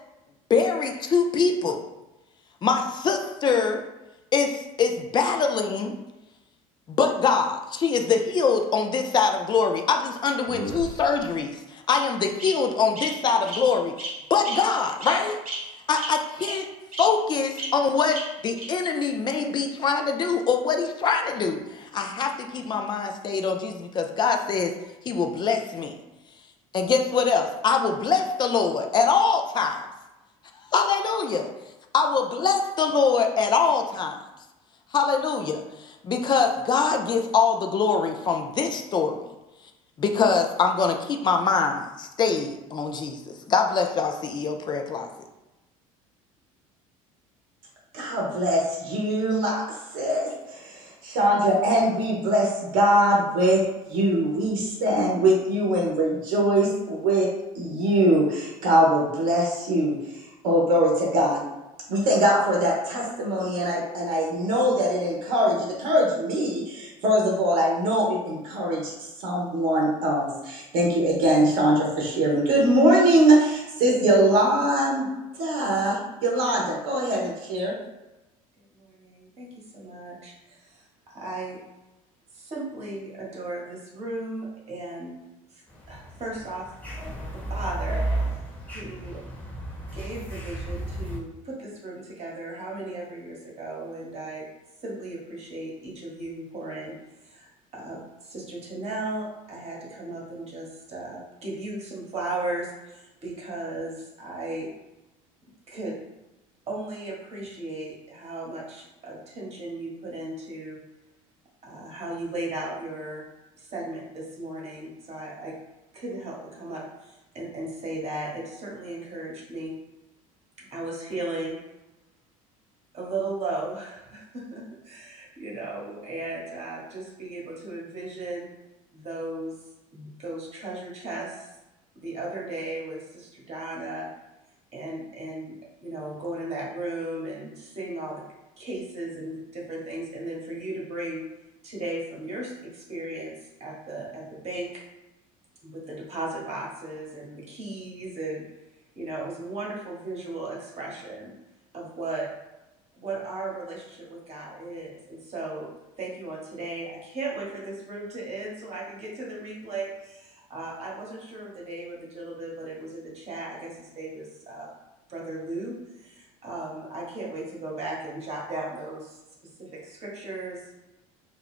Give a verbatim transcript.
buried two people. My sister is, is battling, but God. She is the healed on this side of glory. I just underwent two surgeries. I am the healed on this side of glory, but God, right? I, I can't focus on what the enemy may be trying to do or what he's trying to do. I have to keep my mind stayed on Jesus because God says he will bless me. And guess what else? I will bless the Lord at all times. Hallelujah. I will bless the Lord at all times. Hallelujah. Because God gets all the glory from this story. Because I'm going to keep my mind stayed on Jesus. God bless y'all, C E O Prayer Closet. God bless you, my sis, Chandra, and we bless God with you. We stand with you and rejoice with you. God will bless you. Oh, glory to God. We thank God for that testimony, and I and I know that it encouraged, it encouraged me. First of all, I know it encouraged someone else. Thank you again, Chandra, for sharing. Good morning, Sis Yolanda. Yolanda, go ahead and share. Good morning. Thank you so much. I simply adore this room, and first off, the Father who gave the vision to put this room together how many ever years ago, and I simply appreciate each of you who pour in. Uh, Sister Tanel, I had to come up and just uh, give you some flowers because I could only appreciate how much attention you put into uh, how you laid out your segment this morning, so I, I couldn't help but come up And, and say that. It certainly encouraged me. I was feeling a little low, you know, and uh, just being able to envision those those treasure chests the other day with Sister Donna, and and you know, going in that room and seeing all the cases and different things, and then for you to bring today from your experience at the at the bank with the deposit boxes and the keys, and you know, it was a wonderful visual expression of what what our relationship with God is. And so thank you on today. I can't wait for this room to end so I can get to the replay. Uh, I wasn't sure of the name of the gentleman, but it was in the chat. I guess his name is uh, Brother Lou. Um, I can't wait to go back and jot down those specific scriptures.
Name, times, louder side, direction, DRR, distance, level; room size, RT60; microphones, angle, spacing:
voice 1, 0.5-1.8 2.6-3.8 4.3-5.9 6.9-13.9 14.3-15.4 15.9-16.7 17.0-24.7 25.1-26.0 26.7-29.9 30.7-31.5 31.9-34.2 34.9-39.2 40.0-45.1, left 5 dB, 25° left, 5 dB, 0.4 m, -24 dB
Bird vocalization bird call bird song, 10.5-11.2 11.9-12.0 12.4-12.5 13.0-13.1 13.5-13.6 14.0-14.1 14.4-14.6 15.0-15.1 15.5-15.6 16.0-16.1 16.4-16.5 16.9-17.0 17.6-17.7 18.1-18.2 18.6-18.7, right 1 dB, 85° right, 0.7 m, -32 dB
voice 2, 47.9-53.6 53.9-57.3 57.5-61.4 61.9-75.1 75.4-77.7, right 1 dB, 55° right, -2 dB, 0.8 m, -22 dB
voice 3, 78.6-81.6 82.3-85.2 85.5-85.6 85.9-86.6 87.5-88.0 88.7-89.2 89.9-94.4 94.8-96.9 97.2-97.5 97.7-104.7 105.7-105.9 106.7-110.8 111.6-113.2 113.5-115.5 115.9-119.7 120.6-121.5 122.9-128.5 128.9-129.6 129.9-131.5 131.9-134.1 134.7-138.2 138.6-141.2 141.6-144.8 145.6-148.4 148.9-151.3 151.7-152.3 152.9-155.7 156.0-164.7 165.1-169.2 169.6-170.6, right 2 dB, 35° right, -3 dB, 1.1 m, -36 dB
sound 1, 85.7-91.2, right 2 dB, 10° left, 1.1 m, -33 dB
2.4 x 2.3 x 3.4 m, 1.0 s
figure-of-eight pair, 60°, 18 cm